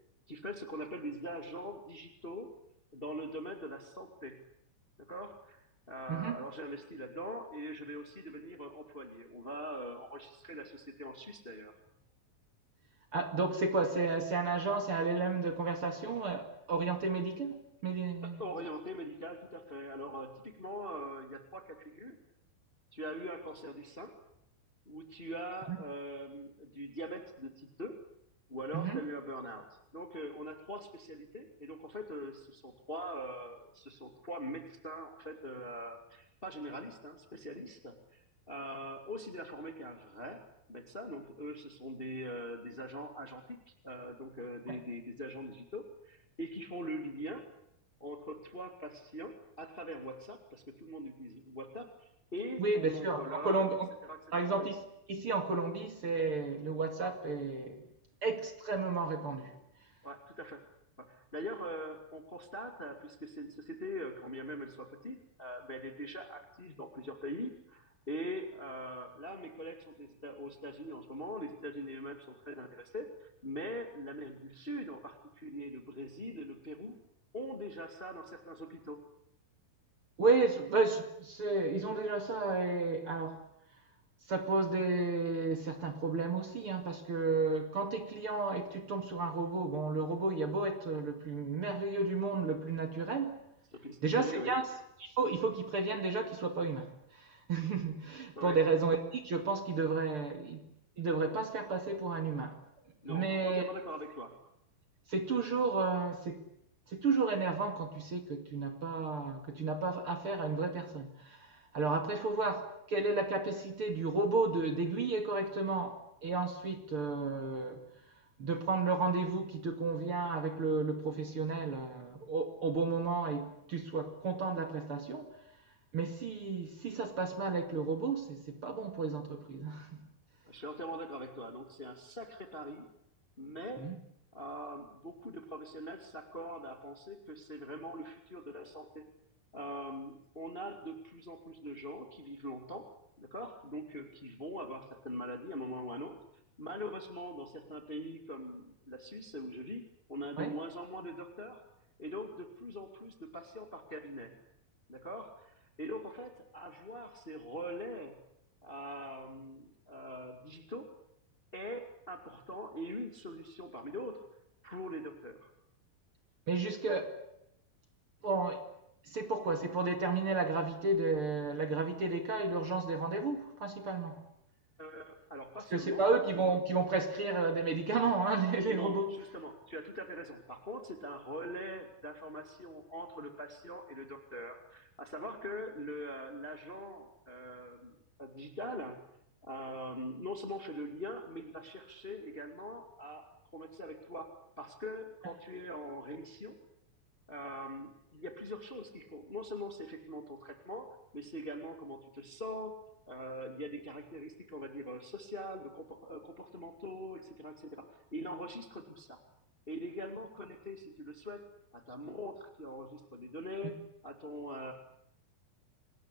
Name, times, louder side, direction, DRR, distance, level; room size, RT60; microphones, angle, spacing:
voice 1, 0.3-2.5 2.9-4.4 5.0-11.7 18.2-22.2 22.9-24.1 24.9-28.0 28.5-29.7 29.9-40.4 40.7-47.5 48.0-53.7 54.0-54.2 60.0-60.6 61.0-77.0 77.3-79.0 93.7-94.6 98.4-98.6 103.0-104.4 130.5-132.9 133.4-133.8 134.3-139.1 139.5-142.8 143.2-146.2 146.6-151.6 152.0-154.4 154.9-158.2 158.6-160.9 161.5-164.2 164.6-165.5 174.8-176.1 178.7-189.0 189.4-193.2 193.5-194.3 194.6-196.6 197.3-200.9 201.1-202.8 203.1-209.2 209.7-211.4 211.7-213.8 214.0-214.7, equal, 20° left, 5 dB, 1.9 m, -43 dB
voice 2, 13.1-18.4 25.7-25.8 28.7-29.0 44.7-44.8 52.6-53.9 54.3-57.8 58.2-59.5 80.2-83.4 84.3-93.4 94.0-94.7 95.0-100.6 101.0-102.6 103.1-103.7 105.1-106.4 106.9-117.8 118.4-125.3 125.9-130.0 133.8-134.0 150.4-150.5 166.5-167.2 168.2-168.7 169.0-174.2 175.7-179.1 213.6-213.7, right 3 dB, 40° right, 6 dB, 2.7 m, -32 dB
26.5 x 20.0 x 9.9 m, 0.78 s
omnidirectional pair, 4.2 m